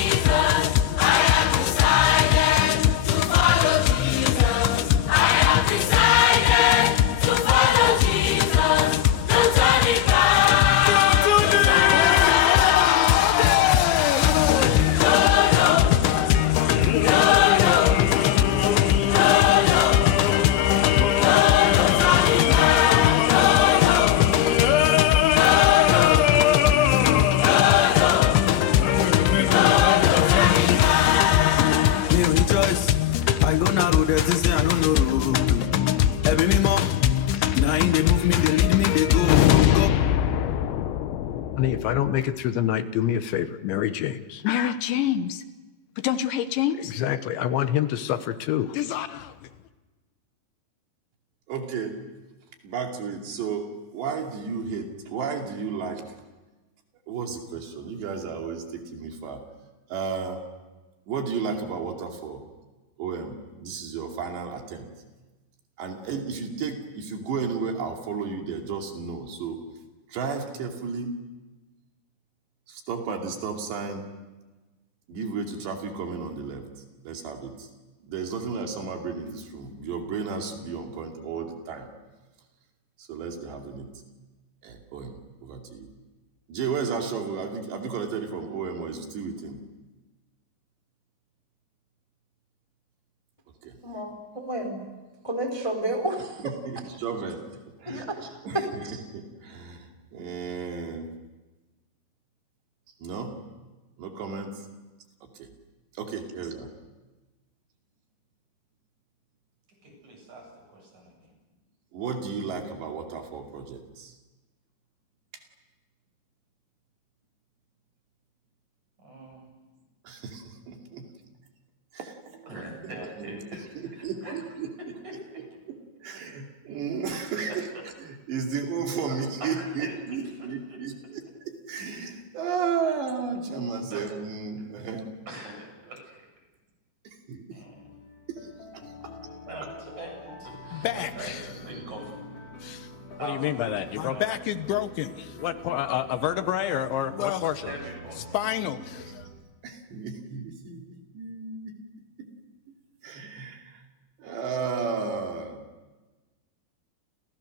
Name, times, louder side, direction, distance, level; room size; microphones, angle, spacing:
voice 1, 0.0-45.4 46.0-49.3 140.7-141.4 142.6-142.8 143.3-147.7 148.3-149.1, left 11 dB, 85° left, 3.5 m, -20 dB
voice 2, 51.5-52.0 52.6-53.7 53.9-56.0 57.1-59.4 59.9-60.4 61.1-62.4 63.0-64.9 65.8-69.6 70.1-71.1 72.7-74.1 75.1-76.7 77.0-77.7 78.0-81.9 83.0-83.9 84.6-85.2 85.4-85.9 86.5-89.6 93.6-93.8 94.6-94.7 96.4-97.4 97.8-98.0 98.4-101.1 103.0-103.3 104.0-104.6 105.2-105.5 105.9-106.7 111.9-114.2 120.0-121.1 121.9-124.7 125.7-127.7 128.0-135.1 137.0-137.6 138.3-138.4 138.7-138.8 149.6-151.8 152.2-152.3 153.0-153.8 154.2-155.6, right 5 dB, 70° right, 4.7 m, -33 dB
voice 3, 93.8-94.8 95.2-96.5 97.8-99.0, right 1 dB, 10° left, 2.8 m, -31 dB
voice 4, 109.8-111.3 119.0-119.5 122.5-124.3 124.8-125.4 127.4-127.8 129.1-130.8 133.9-134.0 135.3-136.3 137.5-137.8 139.5-142.2 143.2-144.3 147.6-148.5, right 1 dB, 40° right, 9.0 m, -42 dB
sound 1, 137.6-149.3, left 1 dB, 35° left, 5.7 m, -44 dB
30.0 x 29.5 x 6.6 m
omnidirectional pair, 5.2 m